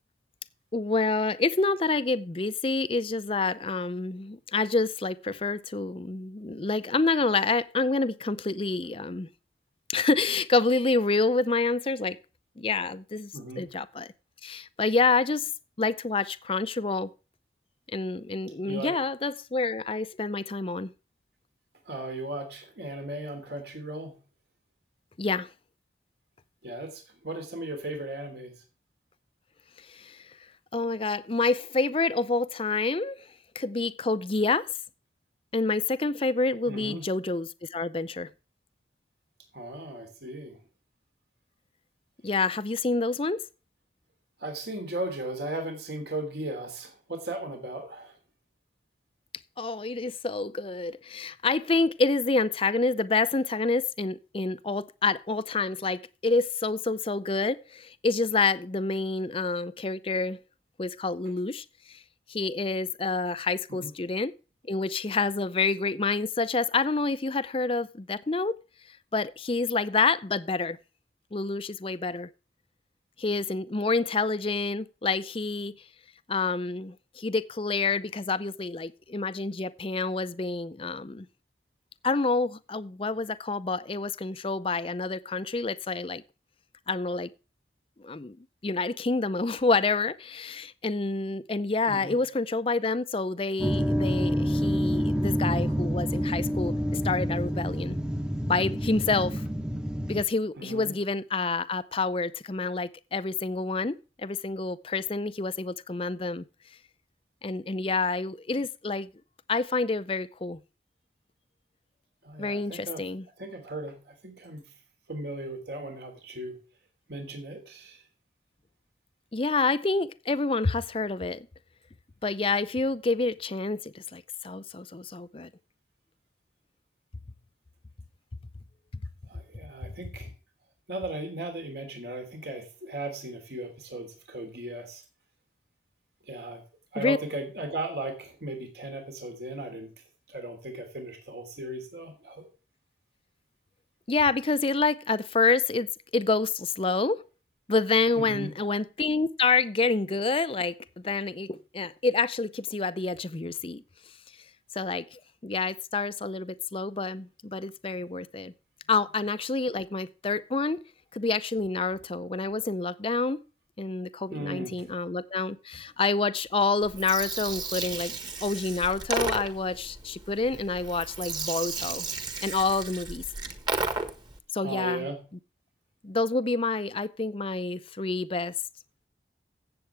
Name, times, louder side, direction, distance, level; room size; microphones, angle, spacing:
voice 1, 0.7-9.3 9.9-12.2 12.6-14.1 14.4-15.5 15.8-17.1 17.9-20.9 25.2-25.5 29.9-30.2 30.7-33.2 33.6-34.7 35.5-38.3 42.2-43.4 49.6-60.4 60.8-62.0 62.3-64.3 64.7-68.5 69.1-70.8 71.3-72.3 73.2-75.7 76.3-81.3 82.0-86.2 86.9-87.3 88.0-88.4 88.6-98.0 98.5-99.4 100.1-106.4 107.4-109.1 109.5-110.6 112.4-113.3 119.3-121.5 122.2-125.5 137.0-137.2 144.1-147.2 147.7-153.8 154.7-158.5 158.9-160.8 161.1-163.4 163.8-168.1 168.4-172.1 172.4-173.2 174.5-175.1 176.0-178.5, left 3 dB, 30° left, 0.5 m, -28 dB
voice 2, 13.3-13.7 18.7-19.0 21.9-24.2 26.6-28.6 36.6-37.1 39.5-40.6 44.4-48.2 63.7-63.9 91.9-92.2 100.6-100.9 112.2-113.1 113.4-114.7 115.1-116.6 117.1-118.0 129.3-130.3 130.9-135.0 136.2-136.6 136.9-139.9 140.3-142.5 148.2-148.5 164.3-164.9 174.6-175.2, right 1 dB, 70° right, 3.2 m, -37 dB
sound 1, 93.6-100.2, equal, 5° right, 0.8 m, -28 dB
Gurgling, 166.8-174.3, right 3 dB, 25° right, 1.4 m, -33 dB
16.0 x 7.8 x 3.3 m
head